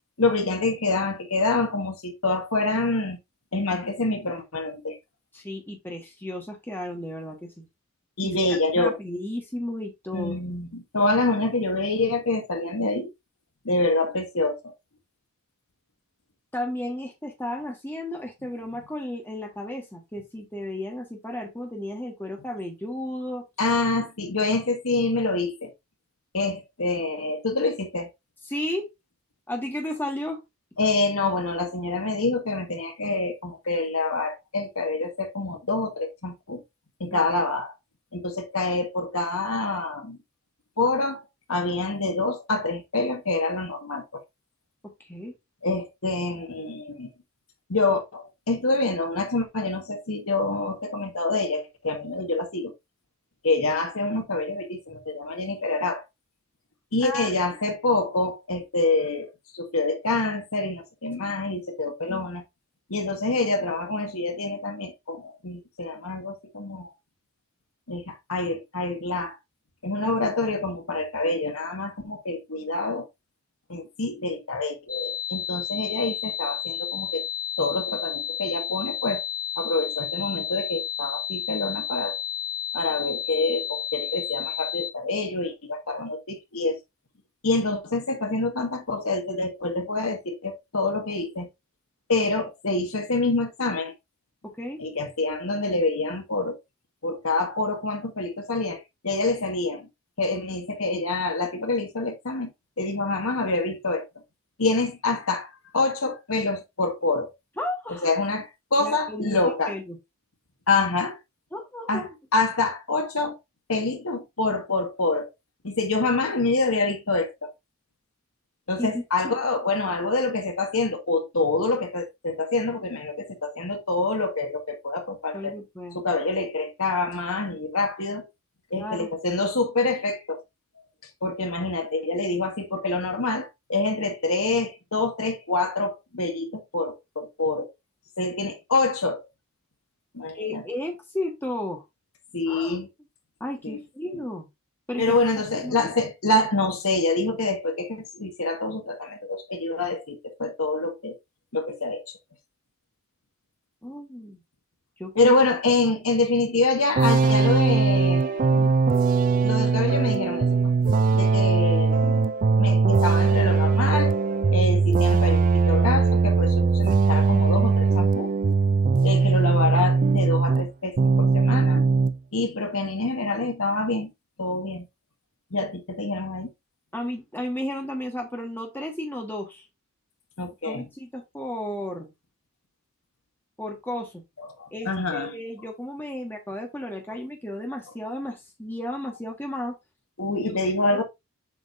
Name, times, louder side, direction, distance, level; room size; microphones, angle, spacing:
voice 1, 0.2-3.2 3.5-5.0 8.2-9.0 10.1-13.1 13.6-14.7 23.6-25.7 26.3-28.1 30.8-36.6 37.0-37.7 38.1-40.2 40.8-41.2 41.5-44.0 45.6-47.1 47.7-52.7 53.4-56.0 56.9-62.4 62.9-66.9 67.9-69.4 69.8-73.1 73.7-77.2 77.6-79.2 79.6-82.2 82.7-86.8 87.4-91.5 92.1-93.9 94.8-96.6 97.0-99.9 100.2-102.5 102.8-104.0 104.6-107.3 108.0-109.8 110.7-111.2 111.9-113.4 113.7-115.3 115.6-117.5 118.7-125.5 125.9-128.2 128.7-130.4 131.2-137.7 138.2-139.2 140.1-140.6 142.3-142.9 143.6-143.8 144.1-144.2 145.0-151.1 151.5-152.2 155.1-158.7 159.4-160.5 161.1-162.3 162.6-164.2 164.5-168.3 169.0-171.8 172.3-174.1 174.4-174.9 175.5-176.5 180.4-180.9 184.6-185.3 190.2-191.0, left 3 dB, 70° left, 1.4 m, -26 dB
voice 2, 5.3-7.7 8.2-8.4 8.7-10.3 16.5-23.4 28.5-28.9 29.5-30.4 37.1-37.2 44.8-45.3 57.0-57.3 62.1-62.3 94.4-94.8 107.6-108.1 108.8-110.0 111.5-112.1 118.8-118.9 119.2-119.3 125.3-126.0 128.8-129.1 140.3-141.8 142.5-142.8 143.4-144.5 144.9-145.2 145.5-145.9 153.8-154.4 155.0-155.3 176.9-179.6 180.6-182.1 183.6-184.2 184.7-189.8 190.3-190.4 190.9-191.0, left 1 dB, 10° left, 1.4 m, -33 dB
sound 1, 74.9-84.9, left 9 dB, 5° right, 3.1 m, -32 dB
sound 2, 157.0-170.7 171.0-172.2, right 4 dB, 35° right, 0.3 m, -20 dB
7.5 x 4.9 x 2.5 m
head